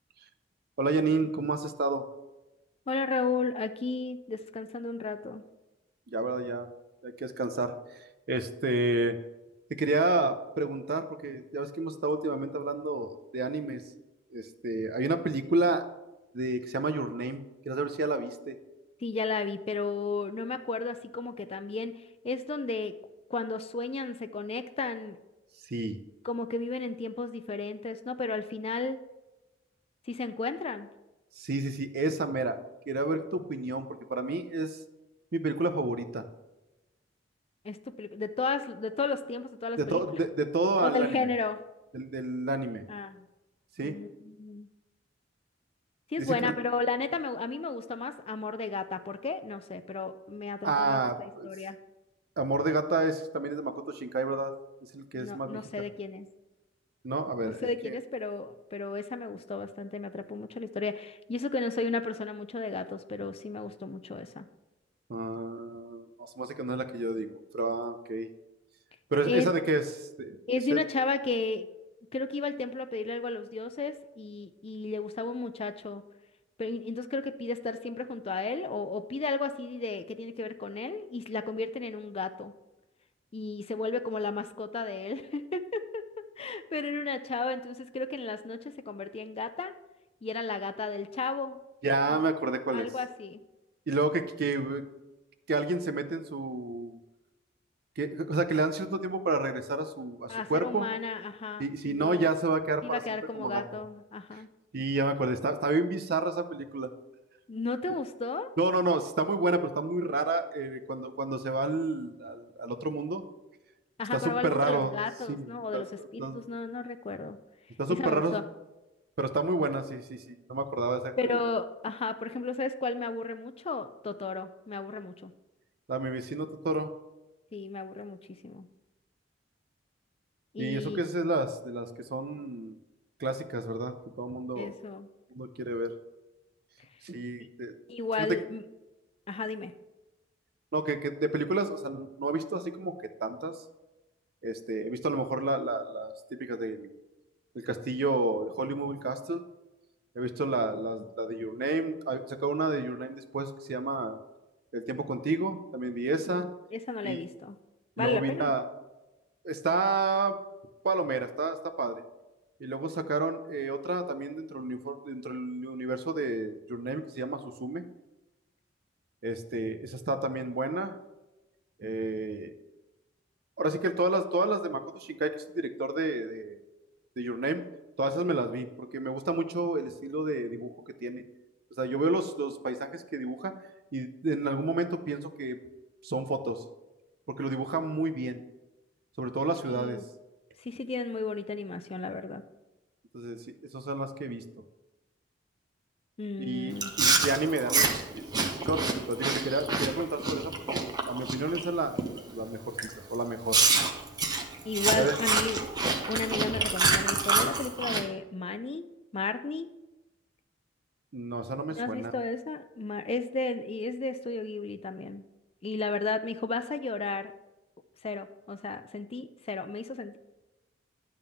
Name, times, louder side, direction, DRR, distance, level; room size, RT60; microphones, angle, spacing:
voice 1, 0.8-2.0 6.1-6.7 7.0-7.8 8.3-9.2 9.7-13.8 14.3-15.9 16.3-18.6 25.7-26.0 31.4-32.6 32.9-34.8 35.3-36.3 39.8-41.3 41.9-42.8 43.8-43.9 46.2-46.5 50.6-51.5 52.4-54.5 54.9-55.6 57.0-58.0 65.1-68.3 69.1-70.4 70.7-70.8 91.8-92.9 93.9-94.8 95.5-97.0 98.0-100.9 101.6-103.6 104.7-106.9 108.6-113.2 114.1-115.0 115.3-116.4 117.8-118.4 119.2-121.4 125.9-126.9 130.6-132.8 133.2-134.7 135.3-135.9 137.0-137.8 138.2-138.3 140.7-142.9 143.2-143.5 144.4-146.9 147.5-149.4 150.1-154.2 154.7-156.5 157.0-157.2 158.0-158.6 159.4-160.4 160.8-162.0 162.6-167.8 169.2-171.0 171.8-172.5 173.6-176.6 177.2-177.6 178.0-180.7 181.0-181.2 181.8-183.5 183.9-185.6 186.0-186.6 187.3-188.4 189.2-190.0 193.1-193.4 193.7-194.4 196.4-203.6 205.0-205.2 211.1-212.1, right 2 dB, 60° right, 11 dB, 0.6 m, -30 dB
voice 2, 2.9-5.4 19.0-22.0 22.2-22.9 23.3-25.2 26.2-29.0 30.1-30.9 37.6-40.0 40.8-41.6 42.9-43.3 43.8-44.7 46.1-51.0 51.4-51.8 55.1-56.3 57.4-64.4 69.2-69.5 70.5-71.7 72.1-76.0 76.6-82.5 83.3-86.0 86.4-88.6 88.9-89.7 90.2-91.6 92.1-92.2 92.7-93.4 100.3-102.3 102.8-104.5 107.5-108.5 114.0-115.9 116.1-117.4 117.9-118.4 121.2-125.3 127.5-128.2 128.4-128.7 130.5-131.0 134.6-135.1 137.9-138.6 139.3-139.7 156.7-157.6 158.0-158.5 189.7-190.1 190.6-192.4 196.2-196.9 204.6-205.6 206.1-208.9 209.1-209.7 211.7-215.2 215.6-217.3 218.0-220.2, left 4 dB, 35° left, 12 dB, 0.4 m, -33 dB
Chewing mastication, 196.8-201.6 202.0-202.3 202.8-202.9 203.5-208.0, right 3 dB, 20° right, 0.8 m, -27 dB
10.5 x 3.7 x 6.9 m, 1.0 s
head